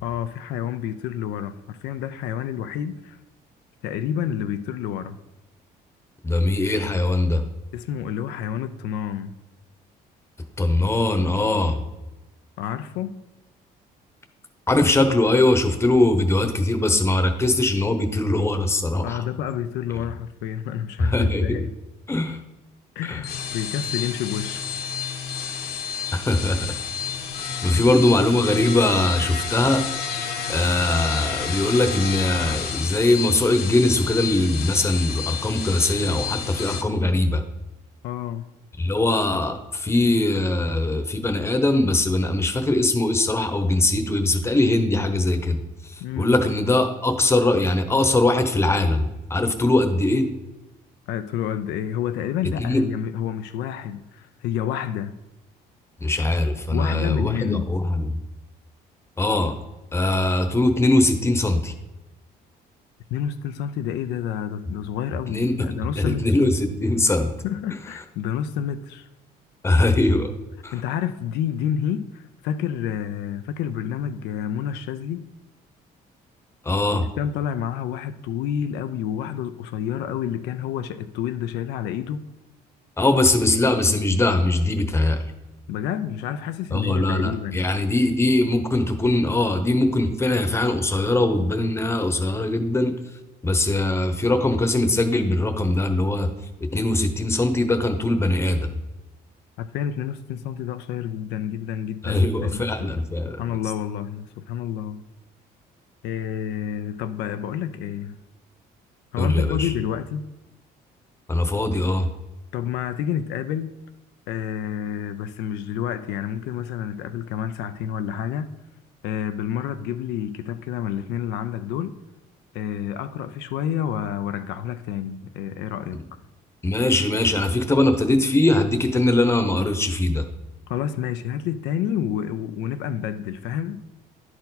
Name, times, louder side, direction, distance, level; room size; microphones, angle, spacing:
voice 1, 0.0-3.2 3.8-5.2 7.7-9.3 12.6-13.2 19.0-21.7 23.0-24.7 27.7-27.9 38.0-38.5 46.0-46.4 51.1-55.2 56.7-57.7 63.1-66.2 67.4-69.1 70.7-75.3 76.9-82.2 85.7-87.7 99.6-102.9 103.2-105.0 106.0-108.2 109.1-110.2 112.5-113.7 114.3-118.5 119.0-121.9 122.5-126.0 130.7-133.8, left 9 dB, 85° left, 0.4 m, -29 dB
voice 2, 6.2-7.4 10.6-11.8 14.7-19.2 21.0-21.6 22.1-22.4 23.0-23.2 26.1-26.6 27.6-29.8 30.5-37.4 38.8-50.3 52.6-52.8 56.0-58.1 59.2-59.6 59.9-61.7 65.3-65.7 66.0-67.3 69.6-70.3 70.6-70.7 76.6-77.1 83.0-85.2 86.7-98.7 102.0-103.4 109.2-109.7 111.3-112.1 126.6-130.3, left 2 dB, 15° left, 0.8 m, -21 dB
sound 1, 23.1-36.8, left 7 dB, 65° left, 1.0 m, -30 dB
10.5 x 4.5 x 4.0 m
cardioid pair, 110°, 17 cm